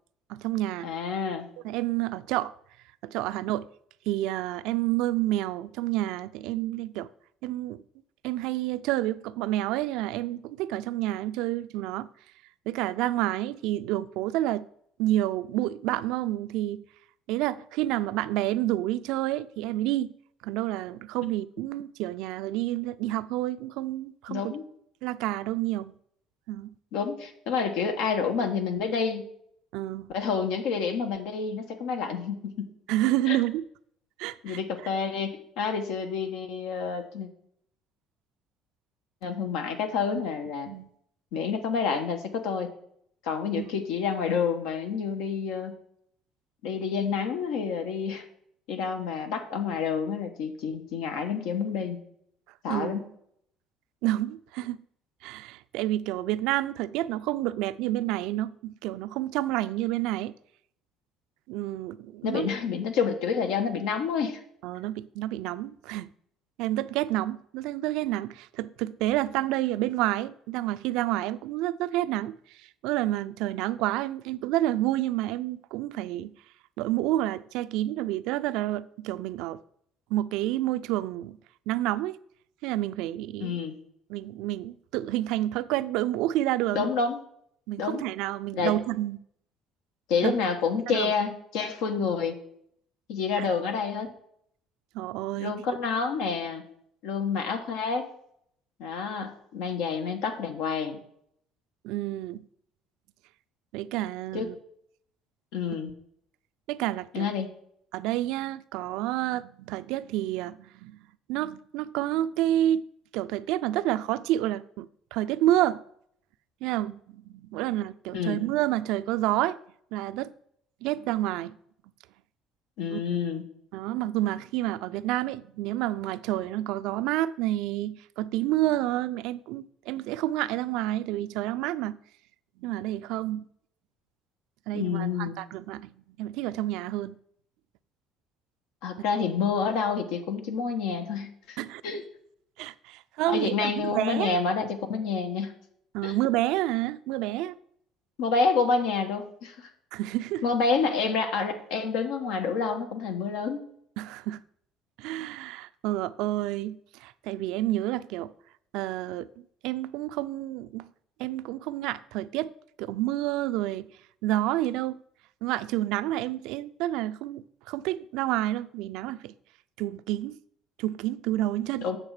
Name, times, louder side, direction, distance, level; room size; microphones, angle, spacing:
voice 1, 0.3-0.9 1.6-2.5 3.0-3.7 4.1-7.1 7.4-7.8 8.2-12.1 12.7-14.6 15.0-16.8 17.3-20.1 20.4-24.5 25.0-25.9 26.5-26.7 29.7-30.1 32.9-33.6 34.2-34.6 40.7-40.9 43.5-43.7 52.7-53.0 54.0-54.8 55.2-60.3 61.5-62.5 64.6-66.1 66.6-72.6 72.8-76.3 76.8-79.6 80.1-81.4 81.7-82.2 82.6-83.6 84.1-86.9 87.7-89.2 90.2-90.4 90.9-91.1 92.0-92.1 93.4-93.5 94.9-95.5 101.8-102.4 103.7-104.6 106.7-107.3 107.9-111.0 111.3-112.8 113.1-115.8 116.6-119.6 119.9-120.3 120.8-121.5 122.9-123.0 123.7-132.0 132.6-133.5 134.7-135.9 136.2-137.2 141.6-141.8 142.6-144.4 145.9-147.6 149.9-150.4 154.0-154.4 155.0-158.3 158.7-160.9 161.2-162.5 162.8-163.9 164.2-165.0 165.4-169.3 169.8-170.4 170.8-171.9, right 15 dB, 85° right, 0.4 m, -29 dB
voice 2, 0.8-1.5 24.3-24.6 26.9-29.3 30.1-32.7 33.3-33.4 34.4-37.3 39.2-40.7 41.3-42.7 43.2-45.8 46.6-48.2 48.7-52.0 52.6-53.1 62.2-64.4 83.4-83.7 86.7-87.2 87.8-88.0 88.5-88.7 90.1-92.3 93.1-94.1 95.4-96.6 97.0-98.1 98.8-101.0 104.3-104.5 105.5-105.9 107.1-107.5 118.1-118.4 122.8-123.4 134.7-135.4 138.8-141.6 141.8-142.0 143.3-145.5 146.0-146.1 148.2-149.7 150.4-153.7 171.8-172.0, left 5 dB, 85° left, 1.2 m, -28 dB
8.7 x 6.4 x 4.8 m
cardioid pair, 120°, 0 cm